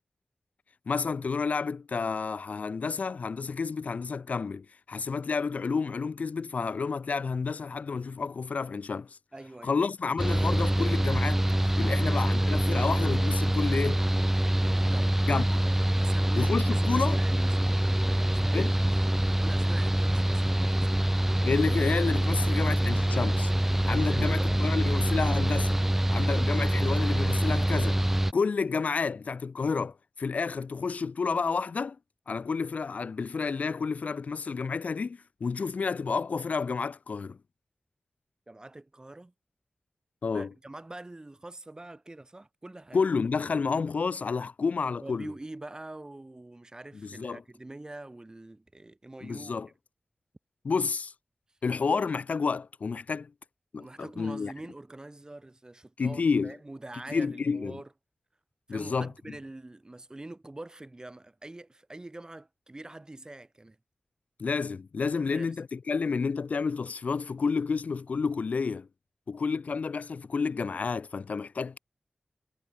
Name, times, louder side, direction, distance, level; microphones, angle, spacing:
voice 1, 0.9-9.2 9.6-11.4 11.8-14.0 15.3-15.6 16.4-17.2 18.5-18.7 21.4-23.5 23.9-25.8 26.1-28.0 28.3-32.0 32.3-37.4 40.2-40.5 42.9-45.3 47.0-47.4 49.2-49.7 50.6-51.1 51.6-53.3 53.7-54.5 56.0-56.5 57.1-57.8 58.7-59.4 64.4-68.9 69.3-71.8, left 5 dB, 70° left, 0.3 m, -30 dB
voice 2, 9.3-9.7 11.9-12.1 14.6-15.2 16.0-18.9 19.4-20.9 23.8-24.7 38.5-39.3 40.3-43.0 45.0-49.5 53.8-57.9 58.7-63.8 65.0-65.6, right 2 dB, 30° right, 4.9 m, -45 dB
Mechanical fan, 10.2-28.3, right 1 dB, 10° right, 0.3 m, -25 dB
wide cardioid pair, 70°, 3 cm